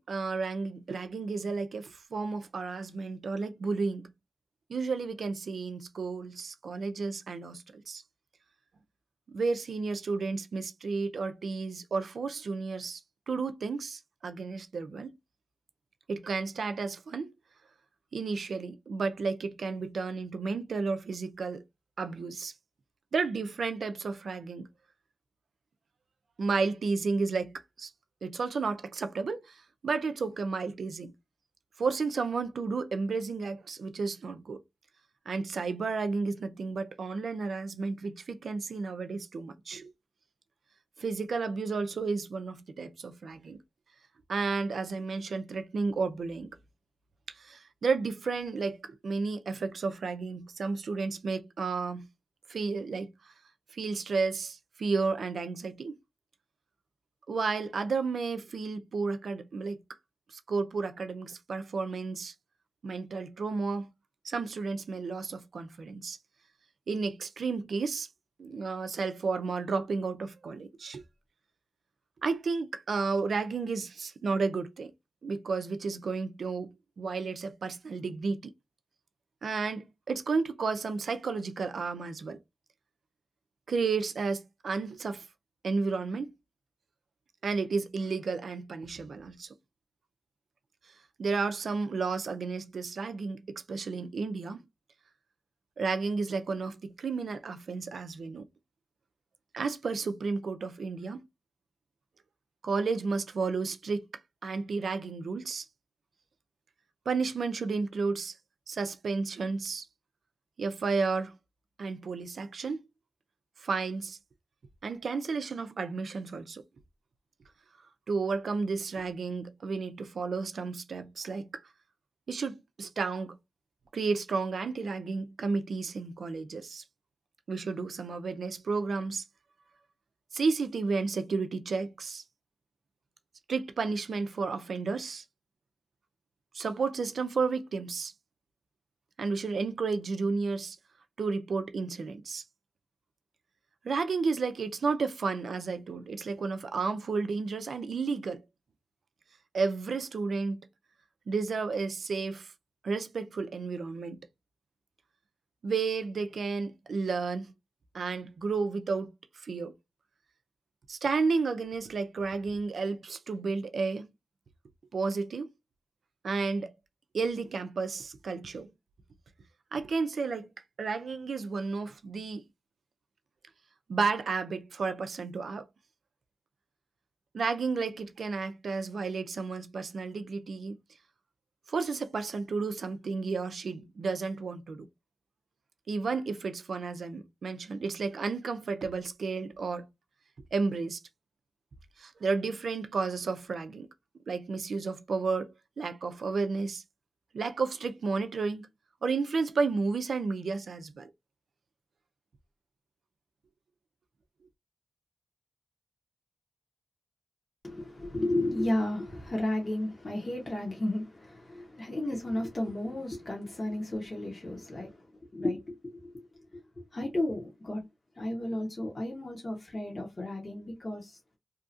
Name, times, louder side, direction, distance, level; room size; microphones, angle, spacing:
voice 1, 0.1-4.1 4.7-8.0 9.3-13.0 13.3-15.1 16.1-17.3 18.1-21.6 22.0-22.5 23.1-24.7 26.4-27.9 28.2-31.1 31.8-34.6 35.3-39.9 41.0-43.6 44.3-46.5 47.4-52.1 52.5-53.1 53.7-56.0 57.3-59.8 60.3-62.3 62.8-63.9 64.2-66.2 66.9-68.1 68.4-71.0 72.2-74.9 75.2-78.5 79.4-82.4 83.7-85.3 85.6-86.3 87.4-89.6 91.2-94.6 95.8-98.4 99.5-101.2 102.6-104.1 104.4-105.7 107.1-108.3 108.7-109.9 110.6-111.3 111.8-112.8 113.6-114.2 114.8-116.6 118.1-121.6 122.3-123.4 123.9-126.8 127.5-129.2 130.3-132.2 133.5-135.2 136.5-138.1 139.2-140.8 141.2-142.4 143.8-148.4 149.5-150.6 151.3-152.5 152.8-154.2 155.6-157.5 157.9-159.1 159.4-159.7 160.9-164.0 164.9-165.5 166.2-166.7 167.1-168.7 169.7-170.5 170.8-172.4 173.9-175.7 177.3-180.8 181.7-184.9 185.9-189.9 190.5-191.0 192.0-193.9 194.3-196.8 197.3-198.7 199.0-201.1, right 4 dB, 80° right, 0.4 m, -32 dB
voice 2, 207.6-215.0 215.3-216.2 216.9-217.8 218.2-221.2, left 1 dB, 40° left, 1.0 m, -33 dB
2.7 x 2.4 x 2.5 m
cardioid pair, 55°, 0 cm